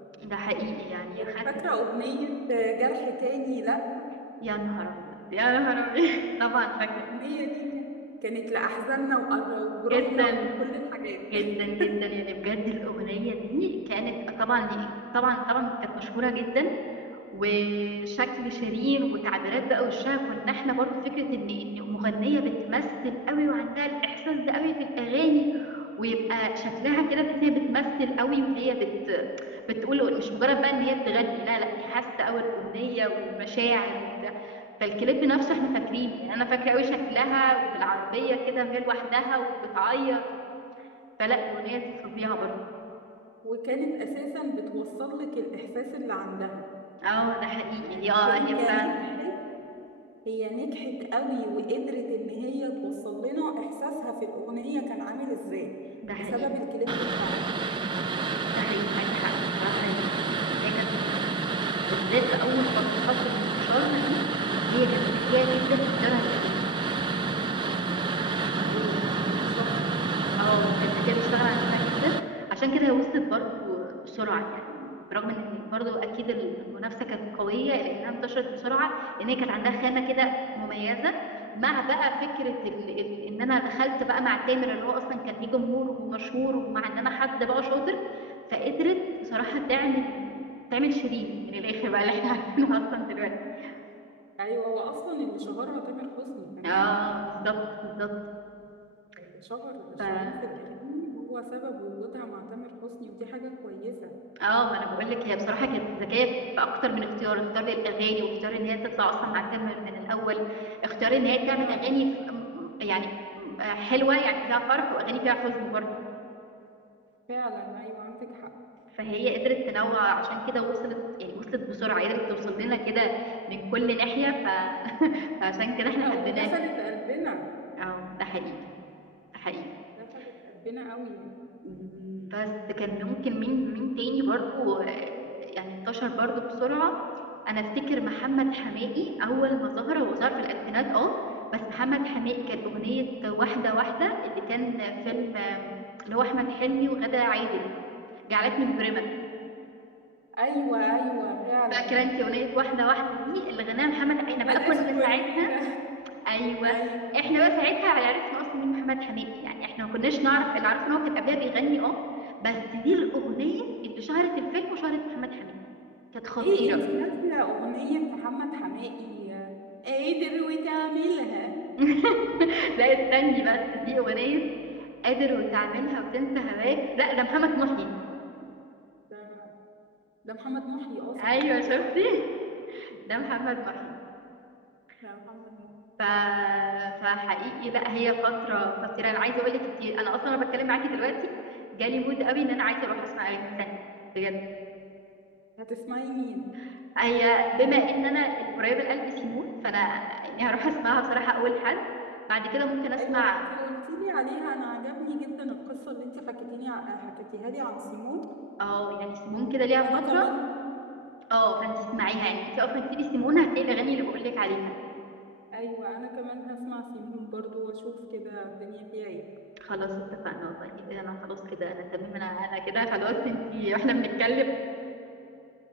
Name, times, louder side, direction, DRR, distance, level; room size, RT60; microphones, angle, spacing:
voice 1, 0.2-1.5 4.4-6.9 9.9-10.5 11.3-16.7 17.3-40.2 41.2-42.5 47.0-49.0 56.0-56.5 58.5-59.3 59.6-61.2 61.5-61.6 61.9-64.2 64.5-66.6 70.4-72.1 72.5-78.9 79.2-80.3 80.6-81.1 81.5-88.0 88.5-89.0 89.3-90.4 90.7-93.8 96.6-97.6 97.8-98.1 100.0-100.5 104.4-106.3 106.6-113.1 113.4-115.9 119.0-126.5 127.8-128.6 129.3-129.7 131.6-132.5 132.8-136.9 137.4-141.1 141.5-145.7 146.1-147.7 148.3-149.1 151.7-155.5 156.2-156.7 157.1-161.9 162.2-165.5 166.1-166.8 171.8-174.4 175.0-177.9 181.2-182.2 182.7-183.9 186.0-191.1 191.7-193.8 194.1-194.3 197.0-201.8 202.3-203.4 208.6-210.3 211.3-214.7 219.6-219.9 220.2-224.4, right 2 dB, 80° right, 4 dB, 1.2 m, -27 dB
voice 2, 1.1-4.1 7.0-7.9 8.2-11.9 35.4-35.9 42.3-42.5 43.4-46.6 47.8-48.9 49.2-49.3 50.2-55.7 56.1-57.4 68.6-69.9 94.4-96.9 99.2-104.1 111.6-111.8 117.3-118.5 126.0-127.4 130.0-131.3 150.4-152.0 154.3-155.8 156.6-157.0 166.4-169.5 169.8-171.5 173.5-173.9 178.0-178.2 179.1-179.5 180.2-181.9 185.0-185.7 195.6-196.4 203.0-208.2 209.8-210.4 215.5-219.2, right 2 dB, 65° right, 4 dB, 1.4 m, -31 dB
sound 1, 56.9-72.2, right 4 dB, 25° right, 0.3 m, -28 dB
14.0 x 10.5 x 8.6 m, 2.7 s
head